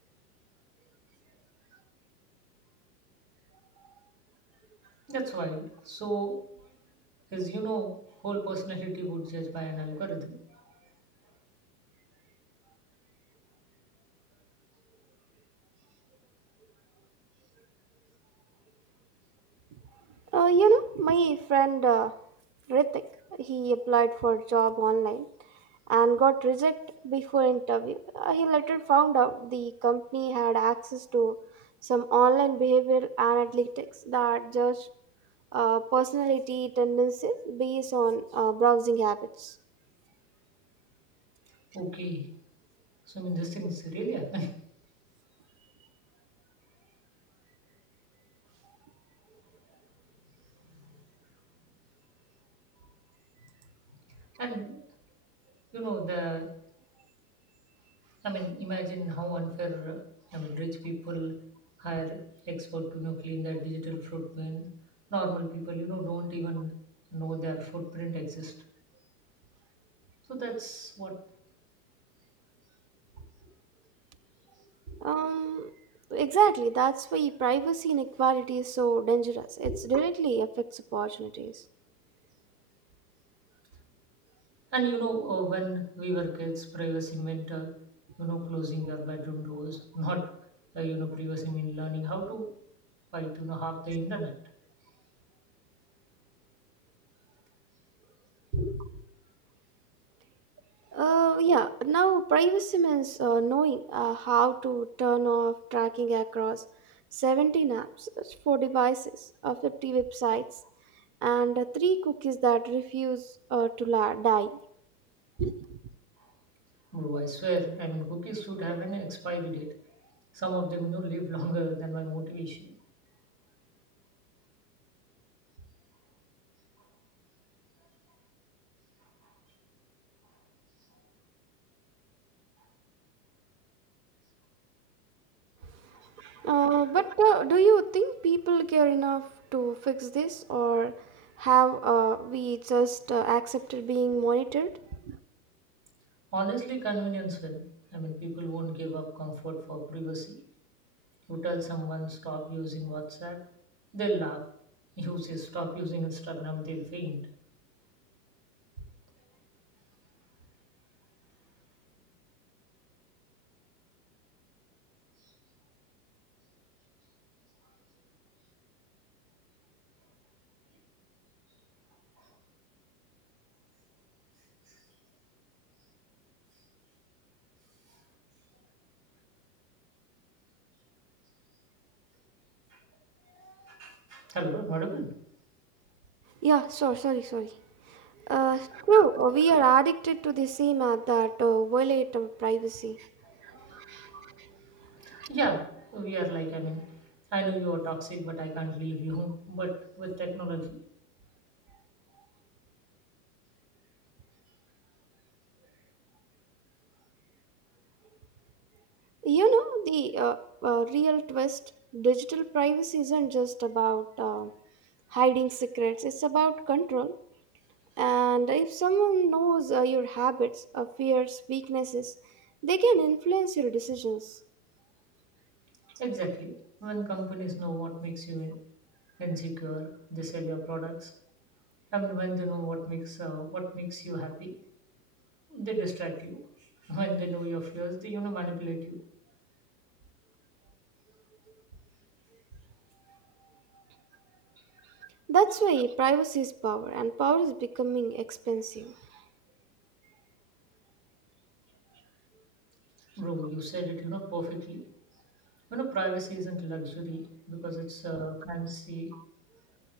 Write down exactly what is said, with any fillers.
That's wild. So, his, you know, whole personality would judge by an algorithm. Uh, you know, my friend uh, Ritik, he applied for a job online and got rejected before interview. Uh, he later found out the company had access to some online behavioral analytics that judged uh, personality tendencies based on uh, browsing habits. Okay. So, I mean, this thing is really happening. And, you know, the, I mean, imagine how unfair, uh, I mean, rich people hire expert to, you know, clean their digital footprint. Normal people, you know, don't even know their footprint exists. So that's what. Um, exactly, that's why privacy inequality is so dangerous. It directly affects opportunities. And you know, uh, when we were kids, privacy meant, uh, you know, closing your bedroom doors, not, uh, you know, privacy mean learning how to fight, you know, half the internet. Uh, yeah, now privacy means uh, knowing uh, how to turn off tracking across seventeen apps, four devices, uh, fifty websites, and uh, three cookies that refuse uh, to la- die. Bro, I swear, I mean, cookies should have an expiry date. Some of them, you know, live longer than my motivation. Uh, but uh, do you think people care enough to fix this, or have uh, we just uh, accepted being monitored? Honestly, convenience will. I mean, people won't give up comfort for privacy. You tell someone stop using WhatsApp, they'll laugh. You say stop using Instagram, they'll faint. Hello, audible? Yeah, sorry, sorry, sorry. Uh, true, uh, we are addicted to the same app that uh, violate our privacy. Yeah, we are like, I mean, I know you are toxic, but I can't leave you. But with technology, You know, the uh, uh, real twist digital privacy isn't just about uh, hiding secrets, it's about control. And if someone knows uh, your habits, uh, fears, weaknesses, they can influence your decisions. exactly. When companies know what makes you in- insecure, they sell your products. And when they know what makes uh, what makes you happy, they distract you. When they know your fears, they you know manipulate you. That's why privacy is power, and power is becoming expensive. Bro, you said it, you know, perfectly. You know, privacy isn't luxury because it's uh, fancy.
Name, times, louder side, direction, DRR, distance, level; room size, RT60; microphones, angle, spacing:
voice 1, 5.1-6.4 6.6-6.7 7.3-8.0 8.2-10.4 41.7-42.3 43.1-44.5 54.4-54.8 55.7-56.5 58.2-60.0 60.3-61.3 61.8-62.2 62.4-64.7 65.1-66.7 67.1-68.5 70.3-71.1 74.9-75.0 79.6-79.8 84.7-87.7 88.2-90.2 90.7-92.5 93.1-94.3 98.5-98.8 116.9-119.7 120.3-122.7 135.9-136.0 136.4-136.5 146.3-147.6 147.9-150.4 151.3-153.4 153.9-154.4 155.0-157.2 182.7-182.8 183.3-185.1 188.9-189.0 193.2-197.0 197.3-200.8 226.0-228.5 229.2-231.1 231.9-234.5 235.5-236.4 236.8-239.0 253.2-254.8 255.7-259.1, right 2 dB, 80° right, 3 dB, 6.6 m, -34 dB
voice 2, 20.3-22.1 22.7-23.0 23.4-25.2 25.9-26.8 27.0-31.4 31.8-34.9 35.5-39.6 75.0-75.7 76.1-81.6 100.9-106.6 107.1-109.1 109.4-110.5 111.2-114.5 115.4-115.6 136.2-139.3 139.5-140.9 141.4-144.7 145.1-145.2 186.4-187.5 187.9-188.0 188.3-193.1 193.7-194.3 195.1-195.3 209.2-211.6 211.9-214.5 215.1-217.1 218.0-222.1 222.6-224.4 245.3-248.9 259.1-259.2, right 6 dB, 25° right, 12 dB, 0.5 m, -26 dB
14.5 x 7.8 x 7.8 m, 0.69 s
hypercardioid pair, 120°, 48 cm